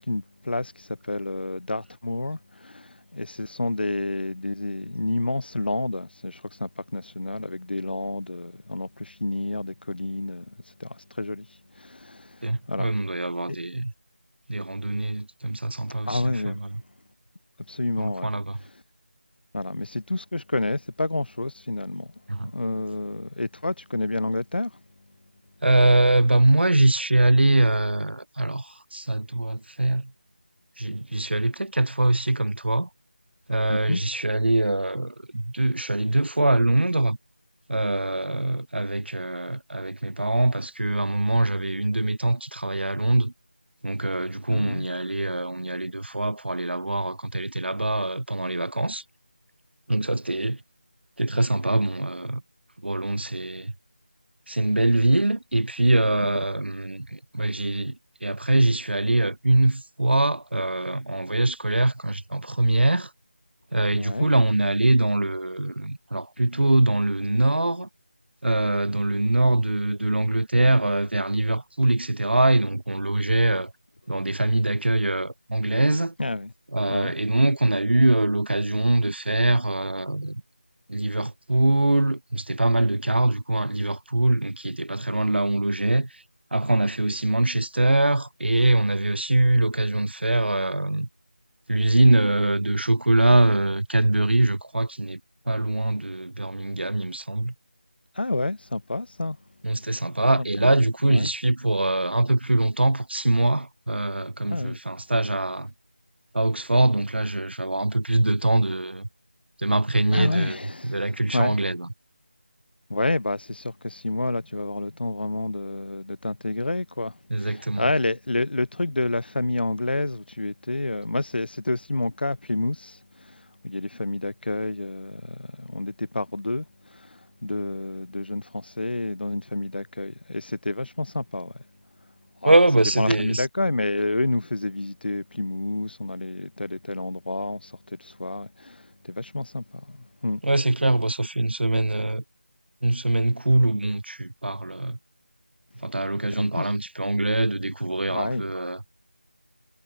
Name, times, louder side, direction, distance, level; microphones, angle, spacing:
voice 1, 0.1-12.9 16.1-16.6 17.7-18.3 19.5-22.1 22.4-24.8 33.7-34.0 44.5-44.9 64.0-64.3 76.2-76.5 76.9-77.1 98.1-99.4 100.6-100.7 101.1-101.3 104.4-104.8 110.1-111.0 111.3-111.6 112.9-131.6 132.4-132.5 133.0-140.4 146.4-146.7 148.1-148.4, left 2 dB, 65° left, 2.4 m, -29 dB
voice 2, 12.4-13.9 14.5-16.8 18.0-18.6 22.3-22.5 25.6-30.1 30.8-32.9 33.5-37.2 37.7-43.3 43.8-49.0 49.9-50.6 51.2-52.4 52.8-53.7 54.5-57.9 58.2-63.1 63.7-67.9 68.4-73.7 74.1-76.1 76.7-80.4 80.9-86.2 86.5-91.1 91.7-95.2 95.5-97.5 99.6-105.7 106.3-109.1 109.6-110.6 110.8-111.9 117.3-117.8 132.4-133.5 140.4-142.2 142.8-145.0 145.7-148.8, right 2 dB, 75° right, 1.6 m, -23 dB
figure-of-eight pair, 165°, 6 cm